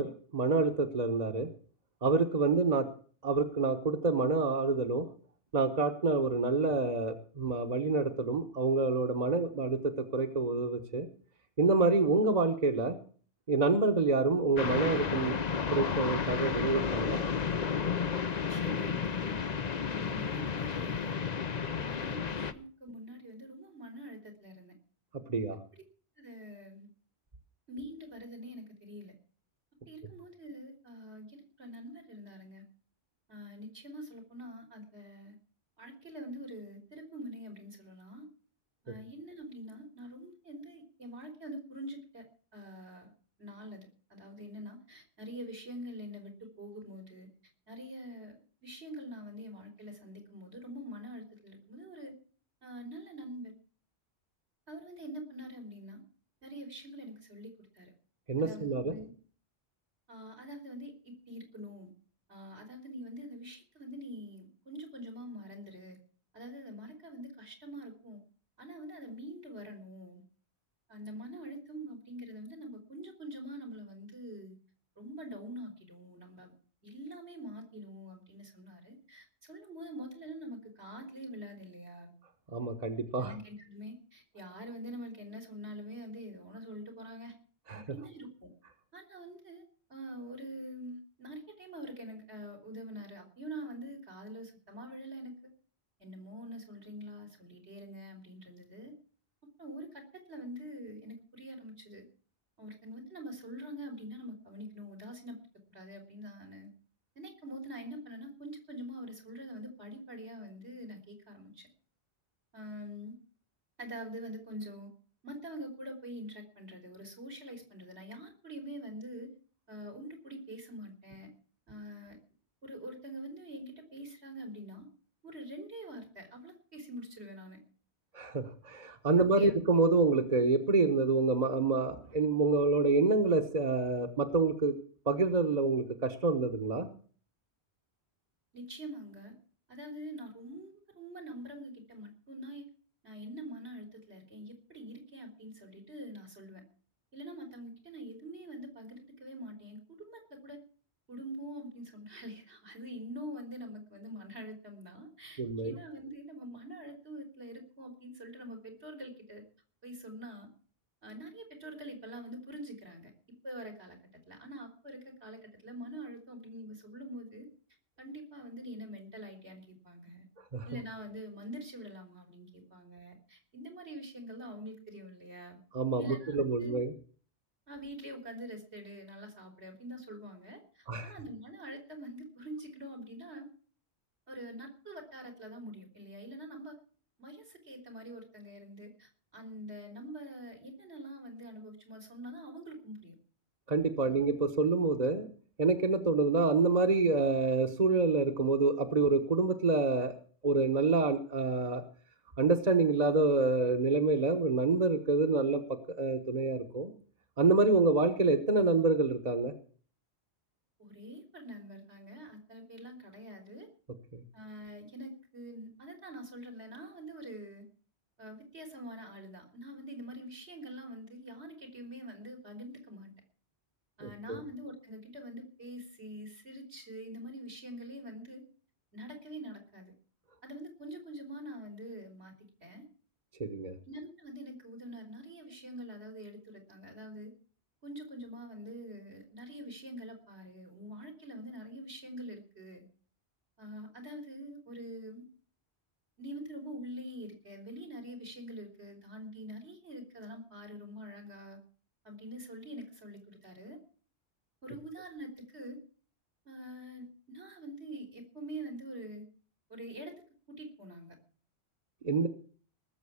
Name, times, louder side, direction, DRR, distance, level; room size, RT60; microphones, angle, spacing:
voice 1, 0.0-1.5 2.0-2.9 3.2-5.1 5.5-11.1 11.6-13.0 13.5-15.4 15.7-17.2 25.3-25.6 58.3-59.0 82.5-83.3 87.7-87.8 128.1-134.7 135.1-136.9 155.4-155.7 170.5-170.8 175.7-176.9 180.9-181.1 193.7-195.3 195.6-200.1 200.4-201.8 202.4-205.6 206.0-206.9 207.4-209.5 214.1-214.2 224.0-224.4 233.4-233.8 262.0-262.3, right 3 dB, 40° right, 6 dB, 1.3 m, -27 dB
sound 1, 14.6-22.5, left 6 dB, 45° left, 0.8 m, -32 dB
voice 2, 18.5-19.4 19.8-21.2 21.7-24.8 25.7-25.8 26.2-26.9 27.7-29.1 29.9-32.6 33.3-35.4 35.8-38.3 38.8-42.3 42.5-43.1 43.4-47.3 47.7-52.2 52.6-53.5 54.7-56.0 56.4-57.9 58.4-59.1 60.1-61.9 62.3-66.0 66.3-68.2 68.6-70.2 70.9-74.6 75.0-76.5 76.8-82.1 83.2-87.3 87.7-88.5 88.9-95.5 96.0-98.9 99.6-102.0 102.6-105.4 105.7-106.7 107.2-111.7 112.5-113.2 113.8-114.9 115.2-119.3 119.7-121.3 121.7-122.2 122.6-124.9 125.2-127.6 129.2-129.5 138.5-139.4 139.7-142.7 143.0-146.6 147.1-150.6 151.1-159.4 159.8-160.5 161.0-164.0 164.3-167.5 168.0-170.3 170.7-175.6 176.0-176.8 177.7-183.5 184.3-186.8 187.2-193.2 194.0-194.2 207.7-207.8 210.8-213.7 214.3-217.7 218.2-223.1 224.0-228.4 228.9-229.9 230.4-232.8 233.8-237.3 237.8-242.9 243.6-245.3 246.2-251.6 252.0-253.8 254.6-255.8 256.5-259.2 259.7-260.1 260.5-261.2, equal, 80° right, 4 dB, 3.9 m, -45 dB
19.0 x 7.4 x 7.2 m, 0.43 s
omnidirectional pair, 1.1 m